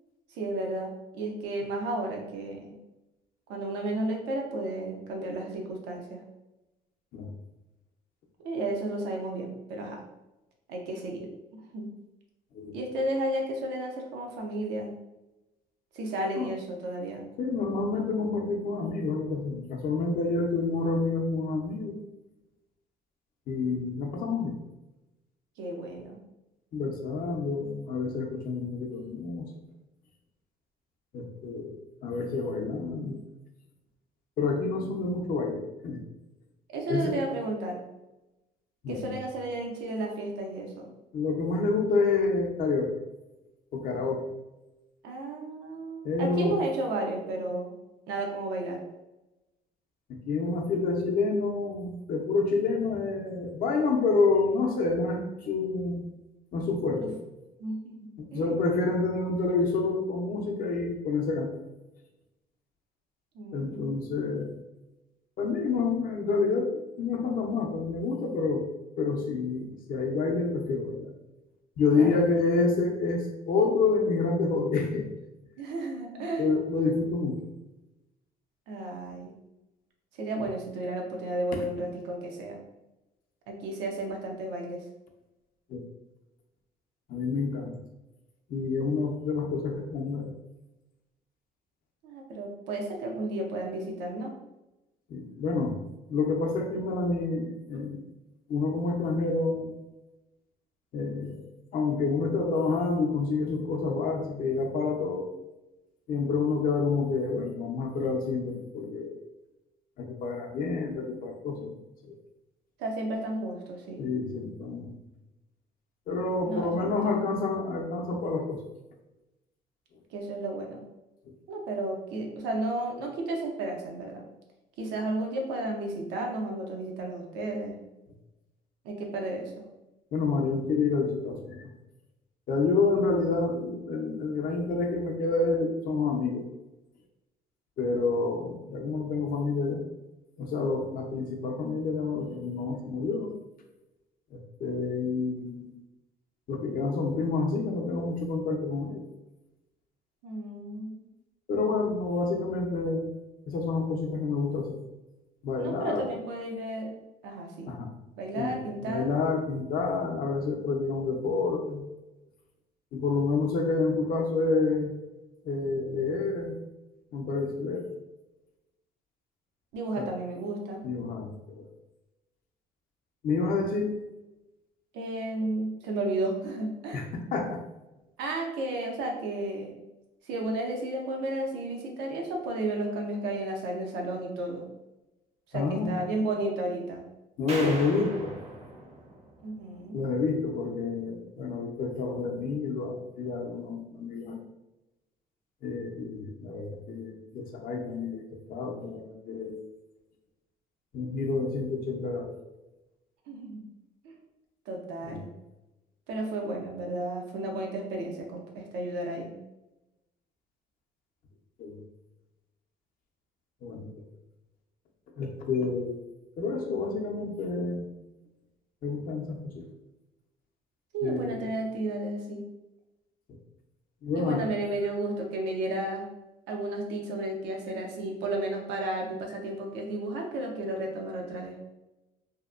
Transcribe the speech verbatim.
Sí, es verdad. Y es que más ahora que cuando uno menos lo espera puede cambiar las circunstancias. Y ya eso lo sabemos bien, pero ajá, hay que seguir. ¿Y ustedes allá qué suelen hacer como familia? Si salen y eso todavía. Sí, normalmente compartir con amigos, algo así. Casualmente ayer tuvimos reunión con unos amigos y la pasamos bien, Qué bueno. conversando, a veces escuchando un poquito de música, este, a veces bailando. Pero aquí no son de mucho baile. Eso le Ese, quería preguntar. ¿Qué no. suelen hacer allá en Chile en las fiestas y eso? Lo que más le gusta es karaoke o karaoke. Ah, aquí hemos Ellos, hecho varios, pero nada como bailar. aquí en una fiesta de chileno, de puro chileno, eh, bailan, pero no sé, no es su, no es su fuerte. Uf. Entonces prefieren tener un televisor con música y ponerse a cantar. Mm. Entonces, también no, en realidad no es tan mal, pues me gusta, pero, pero si, si hay baile, prefiero bailar. Yo diría Claro. que ese es otro de mis grandes hobbies. Lo, lo disfruto mucho. Ay, sería bueno si tuviera la oportunidad de volver un ratico, aunque sea. Aquí se hacen bastantes bailes. Sí, a mí me encanta. Y es una de las cosas que extraño de él. Ah, pero puede ser que algún día puedan visitar, ¿no? Sí. Bueno, lo que pasa es que para mí, eh, uno como extranjero, eh, aunque uno está trabajando y consigue sus cosas básicas y da para todo, siempre uno queda como que, bueno, vamos a esperar al siguiente mes porque hay que pagar ambiente, hay que pagar cosas. Entonces, O sea, siempre están justos, sí. sí, sí, estamos. Pero por No, lo eso menos está bien. alcanza, alcanza para las cosas. Que eso es lo bueno. No, pero, qui- o sea, no, no quito esa esperanza, en verdad. Quizás algún día puedan visitarnos, nosotros visitarlos a ustedes. Hay que perder eso. Bueno, Mariel quiere ir a visitar a su mamá. Ya yo en realidad, el, el gran interés que me queda es, son los amigos, pero ya como no tengo familia ya, o sea, lo- la principal familia ya no lo tengo, mi mamá se murió, este, y los que quedan son primos así, que no tengo mucho contacto con ellos. Mm. Pero bueno, no, básicamente esas son las cositas que me gusta hacer. No, pero Bailar, también pueden ver, ajá, sí. ajá, Bailar, sí, pintar. bailar, pintar, a veces practicar un deporte, y por lo menos sé que en tu caso es eh, leer, montar bicicleta, Dibujar también me gusta. dibujar. ¿Me ibas a decir? Em, se me olvidó. Ah, que, o sea, que si alguna vez deciden volver así visitar y eso, podéis ver los cambios que hay en la sala, en el salón y todo. O sea, que Ah, está bien bonito ahorita. no, los he visto, Ujú. los he visto porque, bueno, ahorita estaba de mí y lo y a algunos amigos, eh, y la verdad que de Saray también he estado, la verdad que un giro de ciento ochenta grados. Total. Pero fue bueno, en verdad. Fue una bonita experiencia con este ayudar ahí. Eh, bueno, este, pero eso básicamente me gustan esas cositas. Sí, es bueno Eh, tener actividades así. y Y bueno, bueno, Mary, me dio gusto que me diera algunos tips sobre qué hacer así, por lo menos para mi pasatiempo que es dibujar, que lo quiero retomar otra vez.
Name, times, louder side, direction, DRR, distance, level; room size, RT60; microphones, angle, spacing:
voice 1, 0.3-2.7 3.5-6.2 8.4-10.0 10.7-11.3 11.5-11.9 12.7-14.9 15.9-17.3 25.6-26.2 36.7-37.8 38.9-40.9 45.0-47.7 48.1-48.8 57.0-57.1 57.6-57.9 58.3-58.5 63.3-64.1 71.9-72.4 75.6-76.5 78.7-79.3 80.2-82.6 83.5-84.8 92.0-94.3 112.8-114.0 116.4-117.3 120.1-120.8 121.5-124.2 124.8-127.7 128.8-129.6 150.2-151.0 155.6-156.9 157.2-157.7 158.2-159.1 169.7-170.8 174.9-177.0 178.2-179.7 180.2-184.7 185.5-187.0 189.4-190.0 203.3-203.6 204.0-204.2 204.7-205.3 206.1-209.3 220.9-222.4 224.2-226.1 226.5-231.6, right 2 dB, 90° right, 1 dB, 0.6 m, -33 dB
voice 2, 17.4-22.0 23.5-24.6 26.7-29.5 31.1-31.8 32.0-33.2 34.4-36.0 36.9-37.1 38.8-39.2 41.1-42.9 43.7-44.3 46.0-46.5 50.1-56.1 56.5-57.2 58.2-61.6 63.5-64.6 65.4-68.7 69.0-71.1 71.8-75.1 76.4-77.4 85.7-85.8 87.1-87.7 88.5-90.3 95.1-95.8 96.1-98.0 98.5-99.8 100.9-101.4 101.7-105.3 106.1-109.2 110.0-111.7 112.1-112.2 114.0-115.0 116.1-118.6 121.3-121.4 130.1-131.7 132.5-136.5 137.8-139.8 140.4-143.3 144.3-145.8 146.5-149.1 151.5-153.1 153.5-154.8 155.4-156.1 157.7-157.9 158.4-161.8 162.9-164.9 165.4-166.6 167.1-167.9 170.0-170.1 170.8-171.7 173.2-173.9 176.9-177.0 177.3-177.6 185.5-186.0 187.4-188.4 189.9-194.4 195.6-199.6 200.9-202.4 205.1-205.2 211.6-211.8 213.6-213.9 215.2-216.0 216.4-217.9 218.8-219.6 221.0-221.5 224.0-224.4, left 4 dB, 55° left, 2 dB, 0.5 m, -28 dB
sound 1, 187.5-189.8, right 2 dB, 40° right, 0.6 m, -39 dB
2.7 x 2.1 x 2.3 m, 0.97 s
cardioid pair, 110°, 17 cm